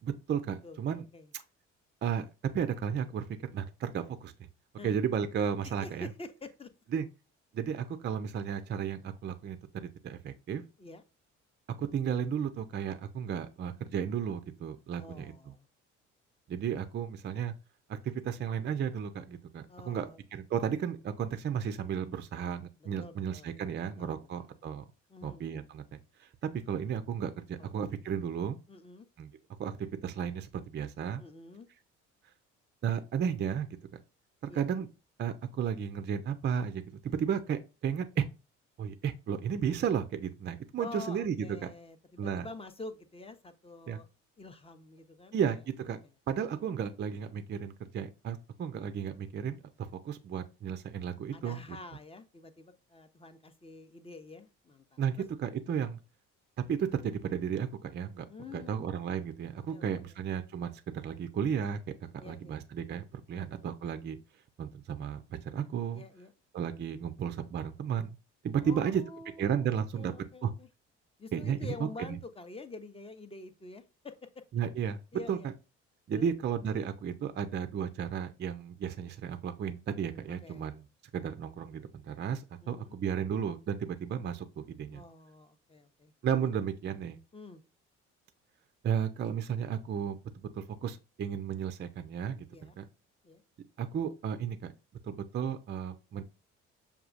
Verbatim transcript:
Betul, Kak. Betul, Cuman, oke. eee, tapi ada kalanya aku berpikir, "Nah, entar nggak fokus nih." Oke, Nah. jadi balik ke masalah, Kak, ya. Terus? Jadi jadi aku kalau misalnya cara yang aku lakuin itu tadi tidak efektif, Iya. aku tinggalin dulu tuh, kayak aku nggak, eee, kerjain dulu gitu lagunya itu. Oh. Jadi aku misalnya aktivitas yang lain aja dulu, Kak, gitu, Kak. Aku nggak Oh. pikir kalau tadi kan, eee, konteksnya masih sambil berusaha menyel Betul betul. menyelesaikan ya, Heeh. ngerokok atau Mhm. ngopi atau ngeteh. Tapi kalau ini aku nggak kerja aku nggak Fokus. pikirin dulu, Mhm. mmm, gitu, aku aktivitas lainnya seperti biasa. Mhm. Nah, anehnya gitu, Kak, Iya. terkadang, eee, aku lagi ngerjain apa aja gitu, tiba-tiba kayak keinget, "Eh, oh ya eh, loh ini bisa loh," kayak gitu. Nah, itu muncul Oh, sendiri oke. gitu, Kak. Tiba-tiba Nah masuk gitu ya, satu Ya. ilham gitu kan. Iya, Iya, gitu, Kak. oke. Padahal aku nggak lagi nggak mikirin kerja ak aku nggak lagi nggak mikirin atau fokus buat nyelesain lagu itu, gitu. Padahal ya, tiba-tiba, eee, Tuhan kasih ide ya, mantap. Nah, Terus? gitu, Kak, itu yang tapi itu terjadi pada diri aku, Kak, ya, nggak nggak tahu Mmm. orang lain gitu ya. Aku Oke kayak oke. misalnya cuman sekedar lagi kuliah, kayak Kakak Iya lagi iya. bahas tadi kayak perkuliahan atau aku lagi nonton sama pacar aku, Iya iya. atau lagi ngumpul sa bareng teman, tiba-tiba aja tuh kepikiran Oh, dan langsung oke dapet, oke "Oh, oke. Justru kayaknya itu ini yang oke nih." membantu kali ya jadinya ya, ide itu ya? Nah, iya, Iya betul, iya. Kak. Jadi Terus? kalau dari aku itu ada dua cara yang biasanya sering aku lakuin. Tadi ya, Kak, ya, cuman Oke. sekedar nongkrong di depan teras atau aku Mhm. biarin dulu dan tiba-tiba masuk tuh idenya. Oh, oke oke. Namun demikian nih Mmm. eee, kalau misalnya aku betul-betul fokus ingin menyelesaikannya gitu kan, Iya, Kak, iya. i aku, eee, ini, Kak, betul-betul, eee, men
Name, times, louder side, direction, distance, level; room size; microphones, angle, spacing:
voice 1, 0.0-1.1 1.3-1.4 2.0-2.2 2.5-4.5 4.8-6.1 6.9-7.1 7.5-9.6 10.0-10.6 11.8-15.3 16.5-17.5 17.9-24.8 25.2-25.8 26.2-26.3 26.7-28.6 29.2-29.3 29.6-31.2 32.8-33.7 34.5-34.9 35.2-38.3 38.8-41.7 42.2-42.5 43.9-44.0 45.3-46.0 46.3-49.6 49.9-51.6 55.0-56.0 56.7-58.2 58.5-61.8 62.2-64.2 64.6-66.0 66.5-68.1 68.4-69.0 69.4-70.1 70.4-70.5 71.3-72.2 74.5-75.0 75.3-75.4 76.1-80.8 81.1-85.0 86.2-87.2 88.8-92.9 93.8-94.7 95.0-96.2, right 8 dB, 30° right, 0.5 m, -33 dB
voice 2, 0.6-1.3 4.8-4.9 5.6-6.7 10.8-11.0 15.0-15.7 19.7-20.2 22.8-24.5 25.1-25.4 27.6-27.7 28.7-29.1 31.2-31.7 34.5-34.7 40.8-44.1 44.4-45.4 51.3-55.2 58.3-58.8 59.7-60.2 62.2-62.5 63.3-63.5 65.9-66.3 68.6-70.7 71.2-74.4 75.1-75.5 76.1-76.3 80.4-80.7 82.6-83.0 84.9-86.1 87.3-87.6 92.5-92.8 93.2-93.4, left 3 dB, 15° left, 0.7 m, -48 dB
6.6 x 2.4 x 2.5 m
hypercardioid pair, 50°, 36 cm